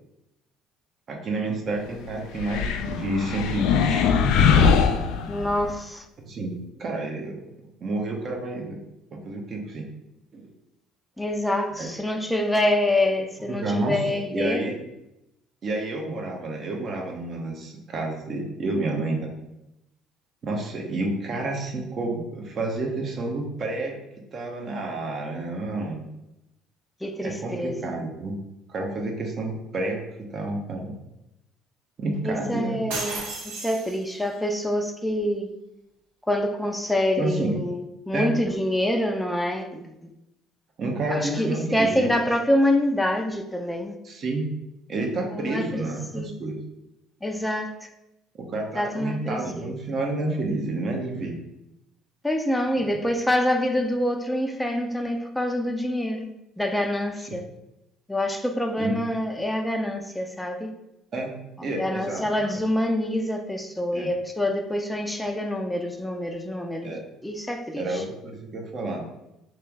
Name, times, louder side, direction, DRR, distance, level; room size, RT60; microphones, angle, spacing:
voice 1, 1.1-4.0 4.3-4.9 6.2-6.5 6.8-7.4 7.8-8.8 9.1-9.8 10.3-10.4 11.8-11.9 13.5-14.0 14.3-14.8 15.6-19.3 20.4-24.0 24.3-26.1 27.2-28.3 28.7-30.0 30.3-31.0 32.0-32.8 37.2-37.5 38.1-38.3 40.8-42.1 44.0-44.5 44.9-46.6 48.4-51.4 58.8-58.9 61.1-61.3 61.6-62.2 63.9-64.1 66.8-67.0 67.8-69.0, right 2 dB, 50° right, 1 dB, 0.9 m, -29 dB
sound 1, 2.4-5.7, left 6 dB, 75° left, 0.3 m, -21 dB
voice 2, 5.3-6.1 11.2-14.7 27.0-27.9 32.2-35.5 36.3-40.1 41.1-43.9 45.2-45.9 46.1-46.3 47.2-47.9 48.7-49.7 52.2-56.3 56.6-57.4 58.1-60.7 61.6-66.9 67.2-68.0, left 1 dB, 10° left, 4 dB, 0.5 m, -26 dB
sound 2, 32.9-34.4, right 3 dB, 80° right, 0.9 m, -34 dB
3.2 x 2.9 x 3.5 m, 0.88 s
hypercardioid pair, 65°, 0 cm